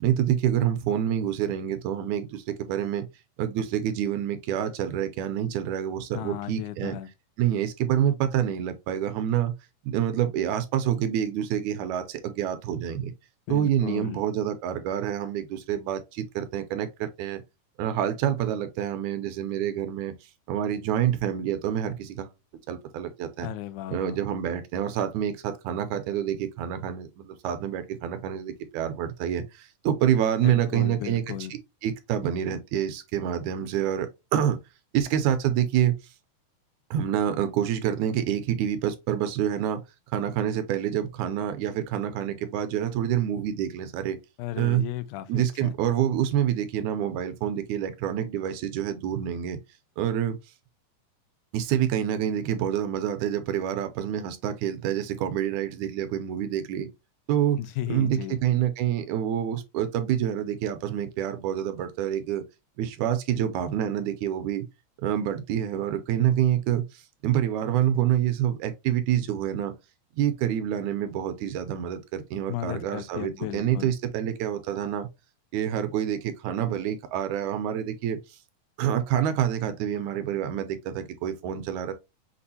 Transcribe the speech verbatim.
नहीं तो देखिए अगर हम फ़ोन में ही घुसे रहेंगे तो हमें एक-दूसरे के बारे में एक-दूसरे के जीवन में क्या चल रहा है, क्या नहीं चल रहा है, वो स वो हाँ, ठीक ये तो है, है। नहीं है, इसके बारे में पता नहीं लग पाएगा। हम ना अ, मतलब ए आस-पास होके भी एक-दूसरे के हालात से अज्ञात हो जाएँगे। तो ये नियम बिल्कुल। बहुत ज़्यादा कारगर है, हम एक-दूसरे बातचीत करते हैं, कनेक्ट करते हैं, अ, हाल-चाल पता लगता है हमें। जैसे मेरे घर में हमारी जॉइंट फैमिली है, तो हमें हर किसी का हाल-चाल पता लग जाता है। अरे वाह! अ, जब हम बैठते हैं और साथ में एक साथ खाना खाते हैं, तो देखिए खाना खाने मतलब साथ में बैठ के खाना खाने से देखिए प्यार बढ़ता ही है। तो परिवार में ना कहीं बिल्कुल, न कहीं एक बिल्कुल। अच्छी एकता बनी रहती है इसके माध्यम से और इसके साथ-साथ देखिए हम ना अ, कोशिश करते हैं कि एक ही टीवी बस पर बस जो है ना खाना खाने से पहले जब खाना या फिर खाना खाने के बाद जो है ना थोड़ी देर मूवी देख लें सारे। अरे! अ, ये काफ़ी जिसके अच्छा है। और वो उसमें भी देखिए ना मोबाइल फ़ोन देखिए इलेक्ट्रॉनिक डिवाइसेज़ जो है दूर रहेंगे और इससे भी कहीं न कहीं देखिए बहुत ज़्यादा मज़ा आता है जब परिवार आपस में हँसता-खेलता है, जैसे कॉमेडी नाइट्स देख लिया, कोई मूवी देख ली। तो उम, जी, देखिए जी। कहीं न कहीं वो उस प तब भी जो है ना देखिए आपस में एक प्यार बहुत ज़्यादा बढ़ता है और एक विश्वास की जो भावना है ना देखिए वो भी अ, बढ़ती है और कहीं न कहीं एक परिवार वालों को ना ये सब एक्टिविटीज़ जो है ना, ये करीब लाने में बहुत ही ज़्यादा मदद करती हैं और मदद कारगर करती है, साबित होते हैं। नहीं तो बिल्कुल। इससे पहले क्या होता था ना, कि हर कोई देखिए खाना भले ही खा रहा है, हमारे देखिए हाँ, खाना खाते-खाते भी हमारे परिवार मैं देखता था कि कोई फ़ोन चला रहा है।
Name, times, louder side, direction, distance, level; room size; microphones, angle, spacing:
voice 1, 0.0-3.1 3.4-7.0 7.4-9.5 9.8-13.1 13.5-17.4 17.8-20.1 20.5-22.3 22.7-23.5 23.9-31.3 31.8-34.6 34.9-36.0 36.9-39.8 40.1-44.2 44.6-44.9 45.3-49.6 50.0-50.4 51.5-56.9 57.3-57.6 57.9-62.4 62.8-64.7 65.0-69.7 70.1-75.1 75.5-78.2 78.8-81.9, right 10 dB, 80° right, 1.9 m, -27 dB
voice 2, 6.1-7.1 13.5-14.2 23.4-24.2 30.4-31.5 44.4-45.7 57.6-58.4 72.5-73.9, left 13 dB, 90° left, 2.1 m, -35 dB
6.1 x 2.4 x 2.7 m
omnidirectional pair, 3.5 m